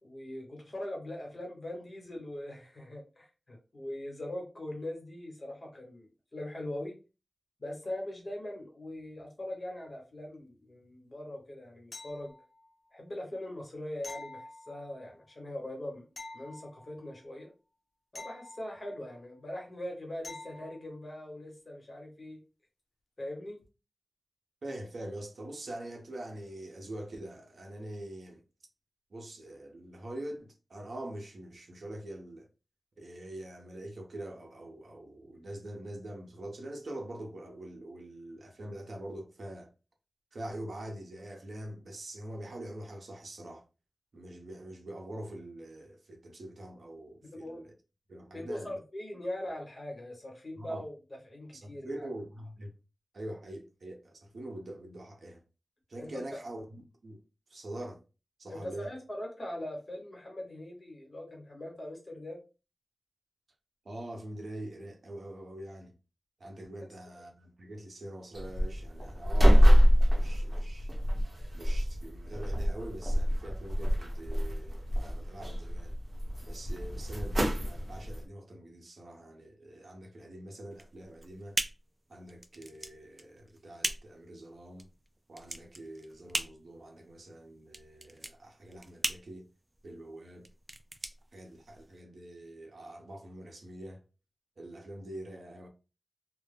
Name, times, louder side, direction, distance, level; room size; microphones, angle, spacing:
voice 1, 0.0-6.9 7.6-12.3 12.9-16.0 16.3-17.5 18.1-22.4 23.2-23.6 47.4-47.6 48.3-51.0 51.2-52.1 56.0-56.4 58.5-62.4, left 1 dB, 40° left, 1.0 m, -41 dB
sound 1, 11.9-12.7 14.0-15.1 16.2-17.2 18.1-19.2 20.2-20.9 23.6-23.7, left 2 dB, 75° left, 0.4 m, -47 dB
voice 2, 24.6-28.4 29.1-32.5 33.0-39.7 40.3-43.6 44.1-47.7 48.1-48.8 50.6-50.8 51.5-52.7 53.1-55.4 55.9-57.2 57.5-58.0 58.4-58.9 63.8-65.9 66.4-70.9 71.5-76.0 76.4-81.6 82.1-84.9 85.3-89.4 89.8-90.5 91.3-94.0 94.6-95.7, right 1 dB, 70° right, 0.6 m, -44 dB
sound 2, 68.3-78.2, equal, 40° right, 0.8 m, -26 dB
sound 3, 80.7-92.0, right 1 dB, 25° right, 0.3 m, -39 dB
2.1 x 2.0 x 3.2 m
wide cardioid pair, 70°, 0 cm